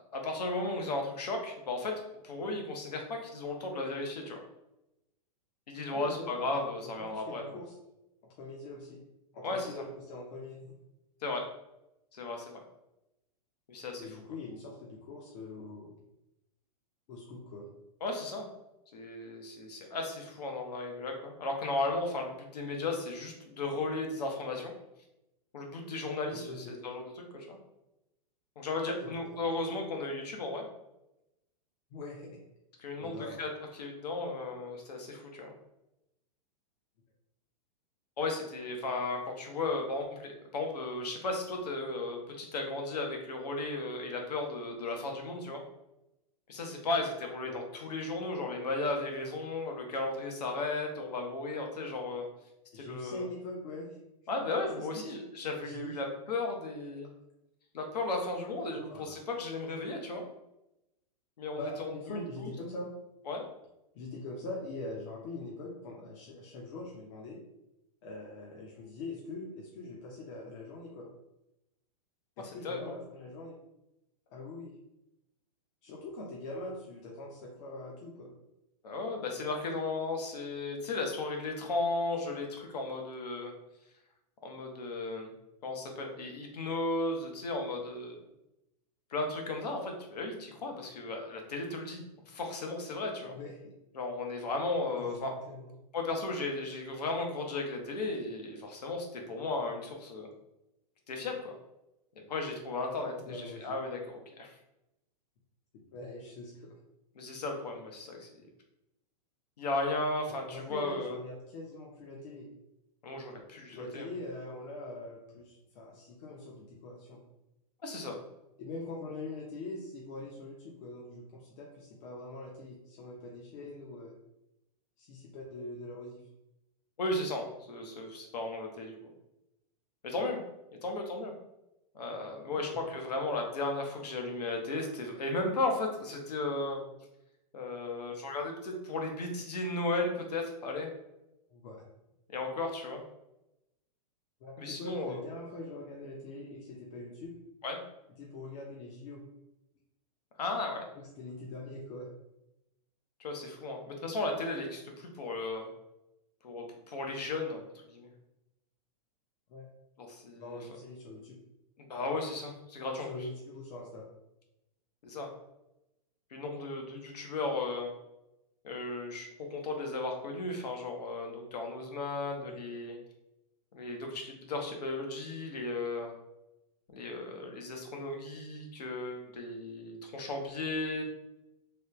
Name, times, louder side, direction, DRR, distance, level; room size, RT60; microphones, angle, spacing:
voice 1, 0.1-1.9 2.2-4.4 5.7-7.6 9.4-9.7 11.2-11.4 12.1-12.6 13.7-14.1 18.0-18.5 18.9-24.7 25.5-27.6 28.6-30.6 32.8-33.5 33.7-35.5 38.2-45.6 46.5-52.3 52.7-53.3 54.3-57.1 57.7-60.2 61.4-62.5 63.3-63.4 72.6-73.0 78.8-83.5 84.4-85.3 85.6-88.2 89.1-93.3 93.9-95.3 95.9-100.3 101.1-101.5 102.3-104.5 107.1-108.3 109.6-111.2 113.0-114.1 117.8-118.2 127.0-129.0 130.0-130.4 130.8-131.3 131.9-136.8 137.5-140.9 142.3-143.0 144.6-145.2 147.6-147.8 150.4-150.8 153.2-155.7 156.4-157.6 157.9-158.1 160.1-160.6 161.8-163.3 165.0-165.3 166.3-167.9 168.6-173.0 173.7-176.1 176.9-181.0, left 2 dB, 80° left, 2 dB, 0.9 m, -35 dB
voice 2, 5.9-6.4 7.1-7.8 8.4-9.0 9.3-10.7 14.0-15.9 17.1-17.7 26.4-26.8 28.8-29.4 31.9-32.3 33.0-33.4 47.5-47.7 52.7-54.0 54.8-55.0 55.6-56.0 58.9-59.1 61.6-62.9 63.9-67.4 68.0-71.1 72.4-73.6 74.3-74.7 75.8-78.3 93.3-93.6 95.0-95.7 103.2-103.8 105.9-106.7 110.3-112.5 113.7-117.2 118.6-124.1 125.0-126.2 132.5-132.8 141.5-141.8 144.4-147.4 148.2-149.2 150.9-152.1 159.5-159.7 160.4-161.4 163.0-164.1 172.5-172.6, left 2 dB, 50° left, -2 dB, 0.7 m, -43 dB
3.1 x 2.3 x 3.0 m, 0.89 s
hypercardioid pair, 120°, 20 cm